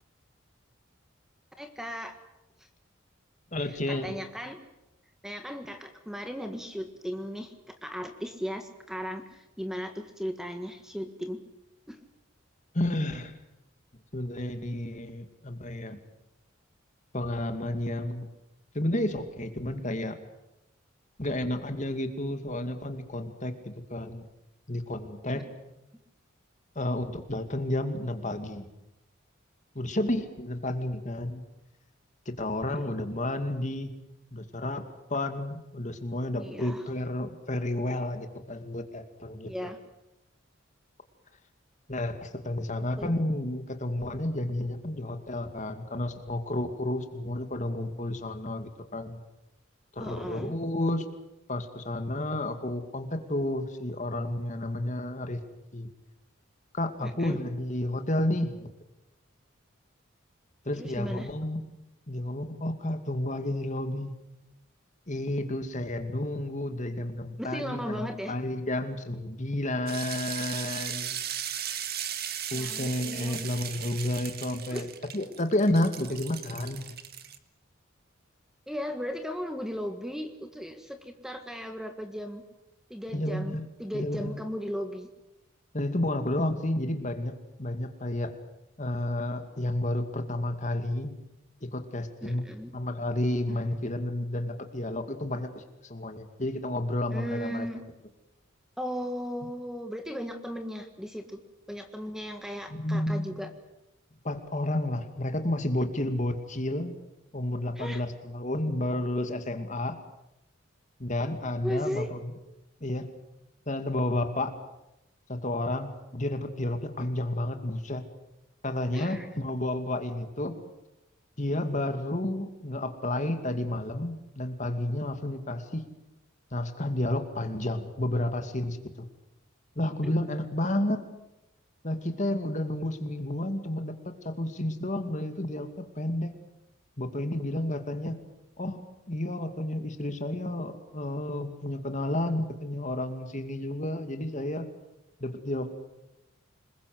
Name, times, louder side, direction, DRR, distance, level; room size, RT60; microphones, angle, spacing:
voice 1, 1.6-2.2 3.6-4.6 5.2-11.4 11.9-12.0 25.3-25.4 36.4-36.8 39.5-39.8 42.9-43.2 50.0-50.5 57.0-57.4 60.7-61.3 67.4-68.3 72.5-73.5 74.7-74.9 78.7-82.4 82.9-85.1 92.2-92.7 93.5-93.8 97.1-97.8 98.8-101.4 101.7-103.5 107.8-108.0 111.6-112.1 118.9-119.3 130.0-130.1, equal, ahead, 6 dB, 1.7 m, -36 dB
voice 2, 3.5-4.1 12.7-13.3 14.1-16.0 17.1-18.3 18.7-20.1 21.2-24.2 24.7-25.4 26.8-28.7 29.7-31.4 32.4-33.9 34.3-34.8 35.1-39.5 41.9-49.2 50.0-51.1 51.5-55.4 55.7-55.9 56.7-58.7 60.6-61.6 62.1-64.1 65.1-71.2 72.5-74.9 75.1-76.9 83.1-83.6 83.9-84.4 85.7-88.3 88.8-91.2 91.6-97.7 102.7-103.5 104.2-106.9 107.3-110.0 111.0-112.3 112.8-113.1 113.7-114.5 115.3-118.0 118.6-120.6 121.4-125.8 126.5-128.9 129.8-131.1 131.8-136.3 137.0-138.2 138.6-138.8 139.1-144.7 145.2-145.7, left 1 dB, 35° left, 7 dB, 2.4 m, -31 dB
sound 1, 69.9-77.4, right 9 dB, 50° right, 1.9 m, -37 dB
27.0 x 21.5 x 7.9 m, 0.92 s
head